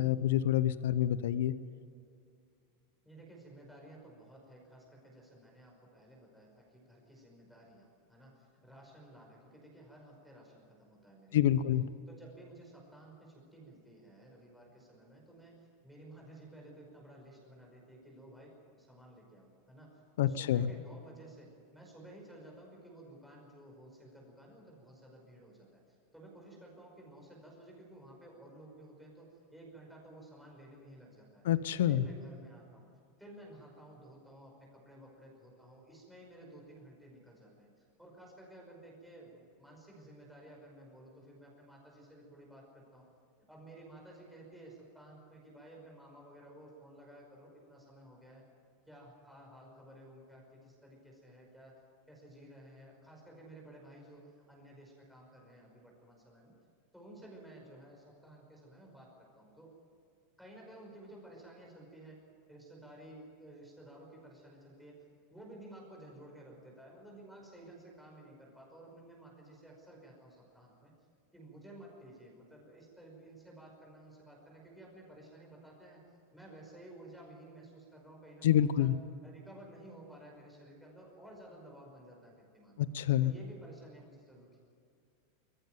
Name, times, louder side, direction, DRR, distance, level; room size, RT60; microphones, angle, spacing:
voice 1, 0.0-1.5 11.3-11.9 20.2-20.7 31.4-32.0 78.4-79.0 82.8-83.3, left 11 dB, 85° left, 14 dB, 0.8 m, -27 dB
voice 2, 3.0-11.6 12.1-25.8 26.1-31.4 31.9-32.9 33.2-43.1 43.5-48.4 48.9-51.8 52.1-56.5 56.9-59.7 60.4-62.2 62.5-65.0 65.3-70.9 71.3-76.0 76.3-78.9 79.2-82.9 83.2-84.6, right 1 dB, ahead, -3 dB, 5.4 m, -54 dB
21.5 x 15.5 x 9.4 m, 2.4 s
supercardioid pair, 160°, 0 cm